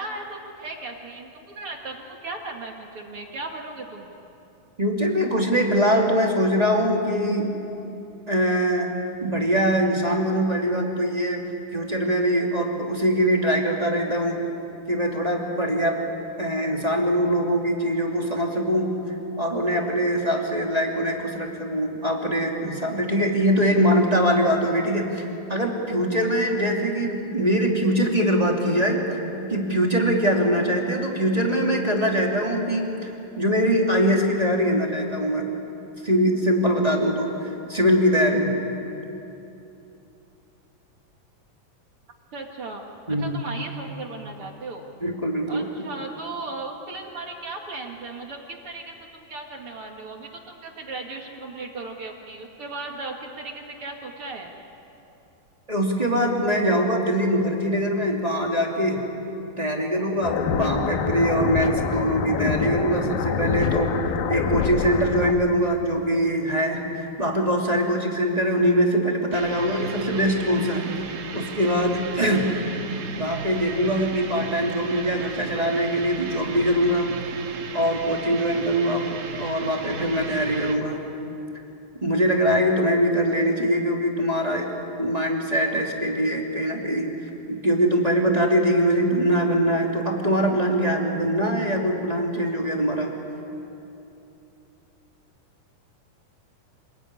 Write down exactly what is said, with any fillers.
तो है क्या सीन? तुमको क्या लगता है, तुमको क्या करना है फ्यूचर में, क्या बनोगे तुम? फ्यूचर में कुछ नहीं, फिलहाल तो मैं सोच रहा हूँ कि अ, बढ़िया इंसान बनूं। पहली बात तो ये फ्यूचर में भी, और उसी की भी ट्राई करता रहता हूँ कि मैं थोड़ा बढ़िया अ, इंसान बनूं, लोगों की चीज़ों को समझ सकूं और उन्हें अपने हिसाब से लाइक उन्हें खुश रख सकूं अपने हिसाब से। ठीक है, ये तो एक मानवता वाली बात होगी। ठीक है, अगर फ्यूचर में जैसे कि मेरे फ्यूचर की अगर बात की जाए कि फ्यूचर में क्या करना चाहते हैं, तो फ्यूचर में मैं करना चाहता हूँ कि जो मेरी आई ए एस की तैयारी करना चाहता हूँ मैं, सिंपल बता दूं तो सिविल की तैयारी। अच्छा अच्छा। अच्छा, तुम हम्म, आई ए एस ऑफिसर बनना चाहते हो? बिल्कुल बिल्कुल। अच्छा, तो अ, उसके लिए तुम्हारे क्या प्लान्स हैं? मतलब किस तरीके से तुम क्या करने वाले हो? अभी तो तुम जैसे ग्रेजुएशन कंप्लीट करोगे अपनी, उसके बाद अ, किस तरीके से क्या सोचा है? उसके बाद मैं जाऊंगा दिल्ली मुखर्जी नगर में, वहां जाके तैयारी करूंगा। वहां पे प्री और मेंस दोनों की तैयारी करूंगा। सबसे पहले तो एक कोचिंग सेंटर ज्वाइन करूंगा जो कि है, वहाँ पे बहुत सारे कोचिंग सेंटर है, उन्हीं में से पहले पता लगाऊंगा कि सबसे बेस्ट कौन सा है। उसके बाद वहाँ पे देखूंगा कि कहीं पार्ट टाइम जॉब मिल जाए खर्चा चलाने के लिए, तो जॉब भी करूंगा और कोचिंग ज्वाइन करूंगा और वहाँ पे फिर मैं तैयारी करूंगा। मुझे लग रहा है कि तुम्हें भी कर लेनी चाहिए, क्योंकि तुम्हारा माइंड सेट है इसके लिए कहीं ना कहीं, क्योंकि तुम पहले बताती थी कि मुझे बनना है बनना है। तो अब तुम्हारा प्लान क्या है, बनना है या कोई प्लान चेंज हो गया तुम्हारा?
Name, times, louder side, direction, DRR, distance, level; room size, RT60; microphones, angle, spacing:
voice 1, 0.0-4.1 42.3-42.8 43.2-44.9 45.5-54.6, right 3 dB, 45° right, 1 dB, 2.3 m, -36 dB
voice 2, 4.8-7.5 8.3-8.9 9.2-11.4 11.7-14.4 14.9-16.0 16.4-18.9 19.4-29.0 29.5-32.9 33.4-35.5 36.0-38.5 43.1-43.4 45.0-45.9 55.7-59.0 59.6-70.8 71.3-72.5 73.1-77.1 77.7-81.0 82.0-84.7 85.0-93.1, equal, 10° right, -1 dB, 2.2 m, -23 dB
sound 1, 60.2-65.3, left 7 dB, 85° left, 2.9 m, -26 dB
sound 2, 69.3-80.8, right 5 dB, 70° right, 3.4 m, -35 dB
27.5 x 20.5 x 9.8 m, 2.9 s
omnidirectional pair, 4.2 m